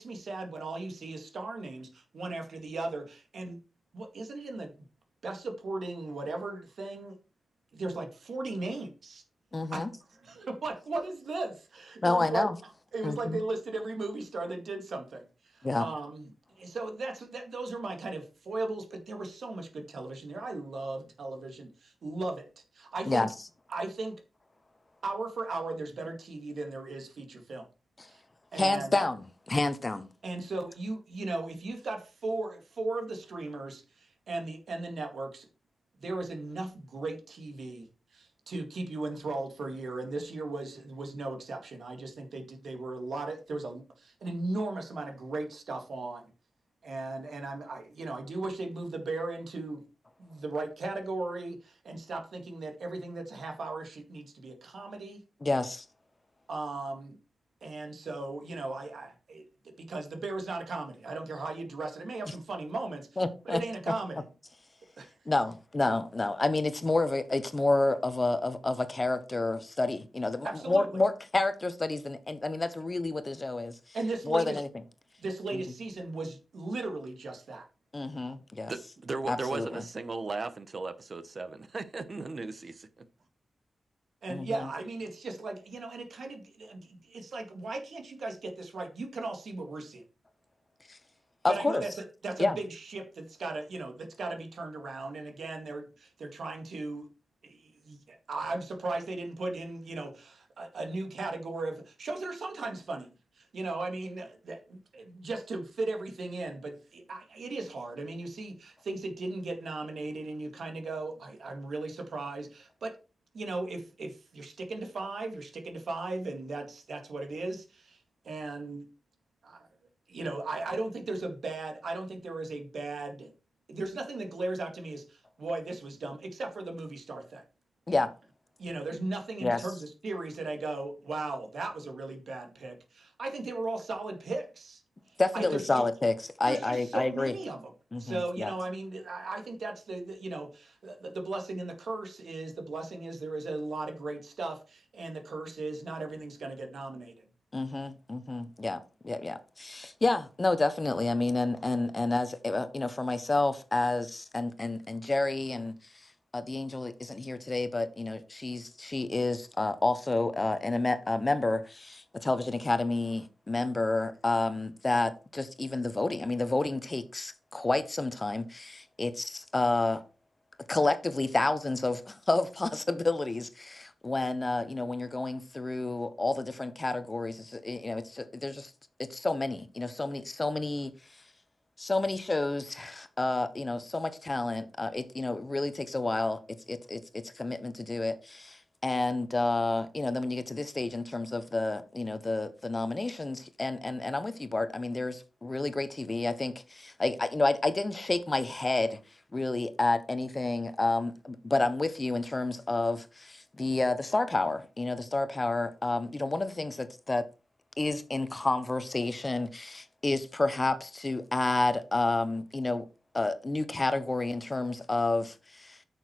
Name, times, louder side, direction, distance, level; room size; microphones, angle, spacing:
voice 1, 0.0-3.6 3.9-4.7 5.2-7.2 7.7-9.2 9.7-9.8 10.2-12.5 12.9-16.3 16.6-22.5 22.7-23.3 23.7-24.2 25.0-27.6 28.1-28.2 28.5-28.9 30.2-35.5 36.0-37.9 38.1-46.3 46.8-49.8 50.2-55.2 56.5-57.2 57.6-63.1 63.5-64.2 65.0-65.1 70.4-70.9 73.9-74.6 75.2-77.7 84.2-90.0 91.5-97.1 97.4-103.1 103.4-113.0 113.3-118.0 118.2-118.9 119.4-119.7 120.1-123.3 123.7-127.4 128.6-134.8 135.3-135.8 136.5-137.7 138.0-147.2, right 2 dB, 80° right, 2.1 m, -37 dB
voice 2, 9.5-9.9 12.0-12.6 13.0-13.4 15.6-15.9 23.1-23.3 28.0-28.1 28.6-30.1 55.4-55.8 63.2-63.6 65.3-73.8 74.2-74.7 75.5-75.6 77.9-78.7 79.3-79.8 84.3-84.7 90.9-91.0 91.4-91.8 92.4-92.6 127.9-128.1 129.4-129.6 135.2-137.3 137.9-138.5 147.5-155.7 156.3-170.0 170.7-178.7 179.0-180.9 181.8-186.4 186.7-199.0 199.3-207.2 207.8-212.9 213.1-215.8, left 2 dB, 30° left, 1.1 m, -30 dB
voice 3, 78.7-83.1, right 3 dB, 50° right, 1.1 m, -37 dB
9.1 x 6.5 x 4.6 m
cardioid pair, 70°, 0 cm